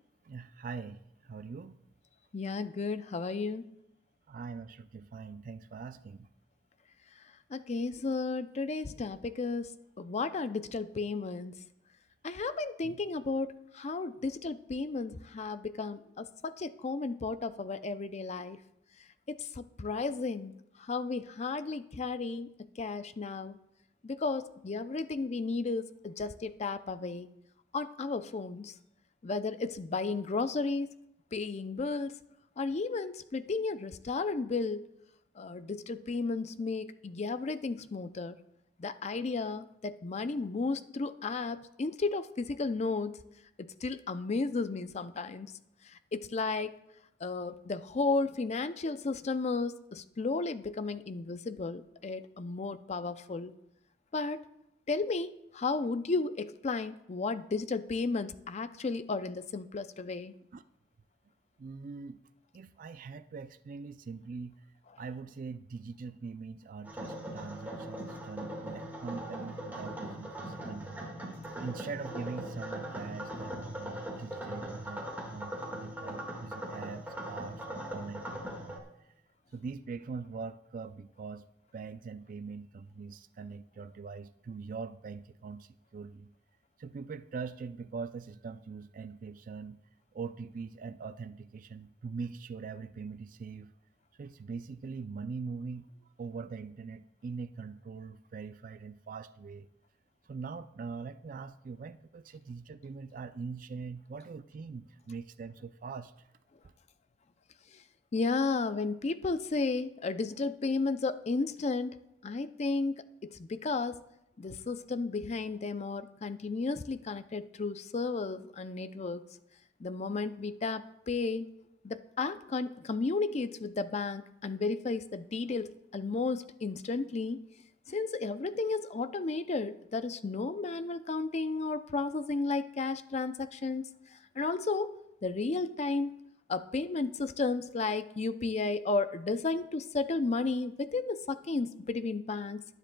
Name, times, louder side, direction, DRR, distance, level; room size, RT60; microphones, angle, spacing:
voice 1, 0.2-1.8 4.3-6.3 12.8-13.0 60.5-60.6 61.6-62.2 62.5-64.6 65.0-71.1 71.6-78.8 79.5-81.4 81.7-86.3 86.8-89.8 90.1-93.7 94.2-95.9 96.2-99.7 100.3-106.1, right 5 dB, 45° right, 11 dB, 0.3 m, -42 dB
voice 2, 2.3-3.7 7.5-11.5 12.2-18.6 19.3-20.5 20.9-22.5 22.8-23.6 24.0-27.3 27.7-28.7 29.2-30.9 31.3-32.2 32.6-34.8 35.4-38.4 38.8-43.2 43.6-45.5 46.1-46.7 47.2-53.5 54.1-54.4 54.9-60.3 108.1-114.0 114.4-119.2 119.8-121.5 121.8-127.4 127.9-133.9 134.4-134.9 135.2-136.2 136.5-142.6, left 3 dB, 35° left, 12 dB, 0.4 m, -33 dB
sound 1, 66.8-78.8, right 1 dB, 10° right, 1.7 m, -40 dB
19.0 x 10.0 x 2.2 m, 0.83 s
head